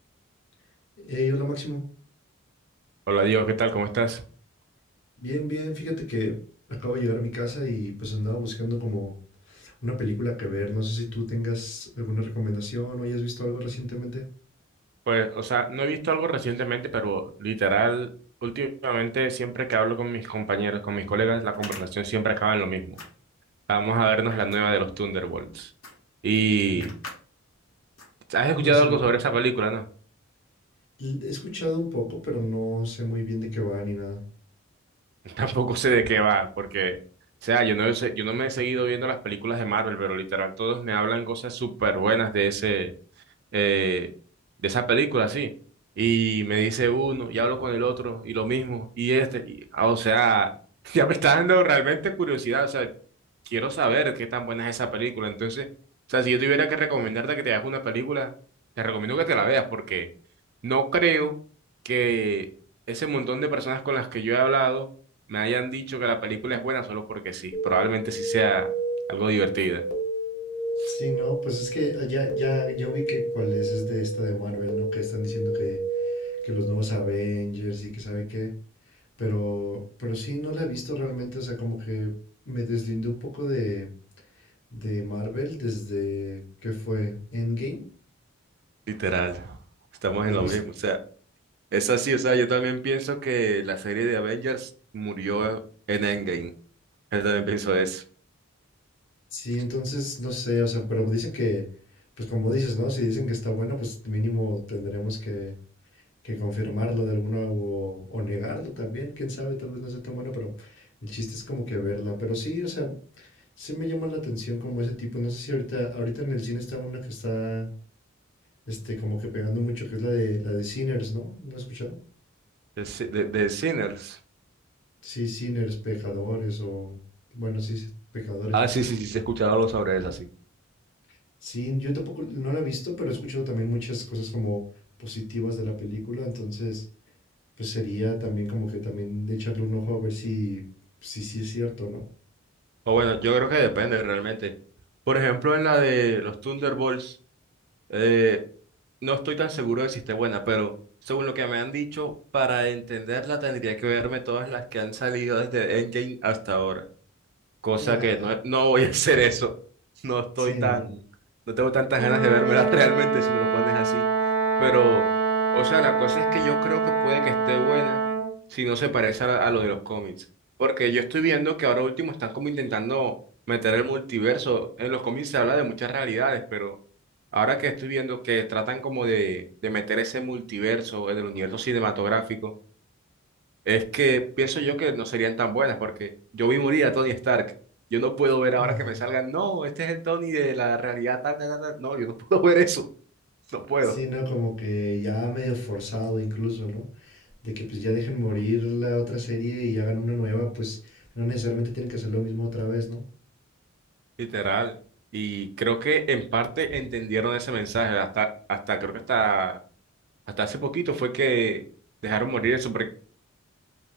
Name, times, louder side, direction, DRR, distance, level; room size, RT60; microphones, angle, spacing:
voice 1, 1.0-1.8 5.2-6.3 6.8-9.1 9.5-14.2 26.7-26.9 28.6-29.1 31.0-34.2 70.9-78.5 78.9-82.1 82.5-83.9 84.7-87.8 90.3-90.6 99.3-101.6 102.2-105.5 106.2-117.7 118.7-122.0 125.0-127.0 127.3-128.6 131.4-134.6 135.0-136.8 137.6-140.6 141.0-142.0 157.7-158.3 160.4-160.9 188.6-188.8 193.8-203.0, left 1 dB, 60° left, 0 dB, 0.9 m, -29 dB
voice 2, 3.1-4.2 15.1-18.1 18.4-23.0 23.7-25.7 26.2-26.9 28.3-29.8 35.2-37.0 37.4-42.9 43.5-44.1 44.6-45.5 46.0-50.5 50.8-52.9 53.5-55.7 56.1-58.3 58.8-60.1 60.6-61.3 61.9-62.5 62.9-64.9 65.3-68.7 69.1-69.8 70.8-70.9 88.9-89.6 90.0-91.0 91.7-95.6 95.9-96.5 97.1-98.0 122.8-124.2 128.5-130.3 142.9-144.5 145.1-147.1 147.9-148.4 149.0-150.7 151.1-156.8 157.6-159.5 160.0-161.0 161.5-164.0 164.6-165.0 165.5-168.0 168.5-170.1 170.6-173.1 173.5-176.8 177.3-182.5 183.7-187.4 187.9-192.9 193.5-193.9 204.2-204.7 205.1-209.6 210.4-211.6 212.0-212.9, right 4 dB, 50° right, 8 dB, 0.3 m, -25 dB
sound 1, 20.3-20.4 21.4-22.6 22.9-23.5 24.1-25.2 25.8-25.9 26.2-26.3 26.8-27.2 27.5-27.7 28.0-28.5, left 3 dB, 85° left, 1.0 m, -41 dB
sound 2, 67.5-77.1, right 2 dB, 40° left, 0.4 m, -30 dB
Brass instrument, 162.0-168.4, right 4 dB, 85° right, 0.6 m, -24 dB
2.6 x 2.5 x 3.2 m, 0.42 s
head